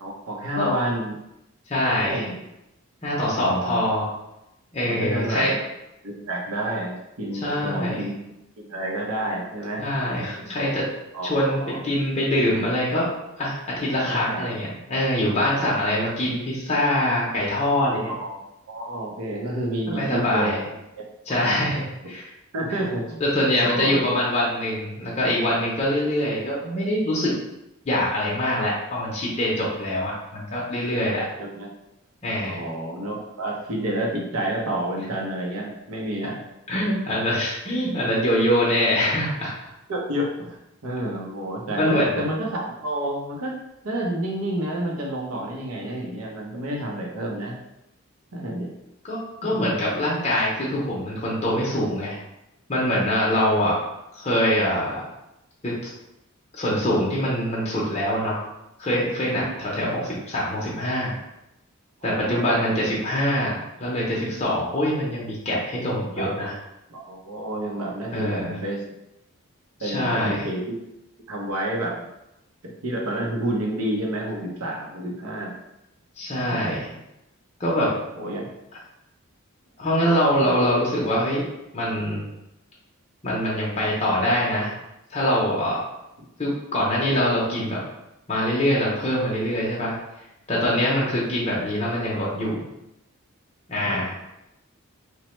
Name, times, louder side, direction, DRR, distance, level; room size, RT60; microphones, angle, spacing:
voice 1, 0.0-1.2 2.0-2.4 3.4-3.8 4.1-4.2 4.8-5.5 6.0-9.9 10.6-10.8 11.1-11.8 14.0-14.5 15.6-15.7 18.1-18.4 18.7-20.6 21.3-21.6 22.5-23.2 23.6-24.0 31.4-31.7 32.5-36.4 39.9-40.6 40.8-43.5 43.8-47.5 48.3-48.7 49.4-49.8 59.3-59.6 62.0-62.7 66.2-66.3 66.9-68.8 69.8-70.8 71.3-72.1 72.8-75.5 76.5-77.0 78.1-78.5 80.4-80.6 91.1-91.2 93.8-94.0, right 1 dB, 80° right, -1 dB, 0.7 m, -29 dB
voice 2, 1.7-2.3 3.0-4.1 4.7-5.5 7.4-8.0 9.8-10.8 11.2-13.1 13.4-18.1 19.9-20.6 21.3-22.3 22.7-22.8 23.2-27.3 27.8-31.3 32.2-32.6 36.7-39.5 41.8-42.2 49.0-52.2 52.7-53.8 54.1-55.1 55.6-55.8 56.5-58.4 58.8-61.2 62.0-66.5 68.1-68.5 69.8-70.4 76.2-76.9 77.6-77.9 79.8-81.4 81.7-82.3 83.2-84.7 85.1-85.8 86.4-87.8 88.3-89.9 90.5-92.7 93.7-94.1, left 1 dB, 30° left, -5 dB, 0.6 m, -24 dB
3.0 x 2.1 x 3.0 m, 0.88 s
head